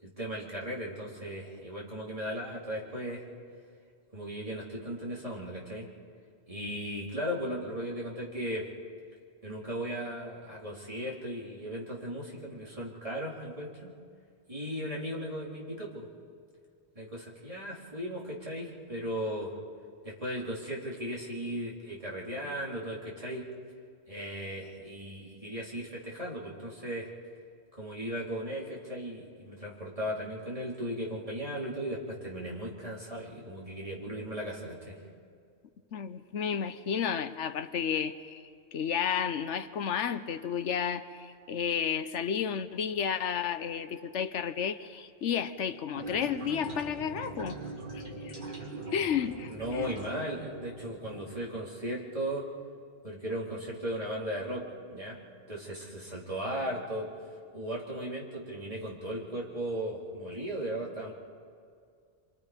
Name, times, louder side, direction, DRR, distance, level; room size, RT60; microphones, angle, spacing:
voice 1, 0.0-3.2 4.1-5.9 6.5-8.7 9.4-14.0 14.5-16.1 16.9-19.6 20.0-23.5 24.1-27.1 27.8-35.0 49.5-52.5 53.0-55.2 55.5-57.1 57.5-61.1, equal, 30° right, -5 dB, 4.0 m, -37 dB
voice 2, 35.9-38.4 38.7-47.6 47.9-48.4 48.9-49.5, left 7 dB, 85° left, 11 dB, 1.2 m, -32 dB
sound 1, 45.9-51.4, right 3 dB, 45° right, 3.6 m, -42 dB
29.5 x 25.0 x 5.2 m, 2.2 s
omnidirectional pair, 1.2 m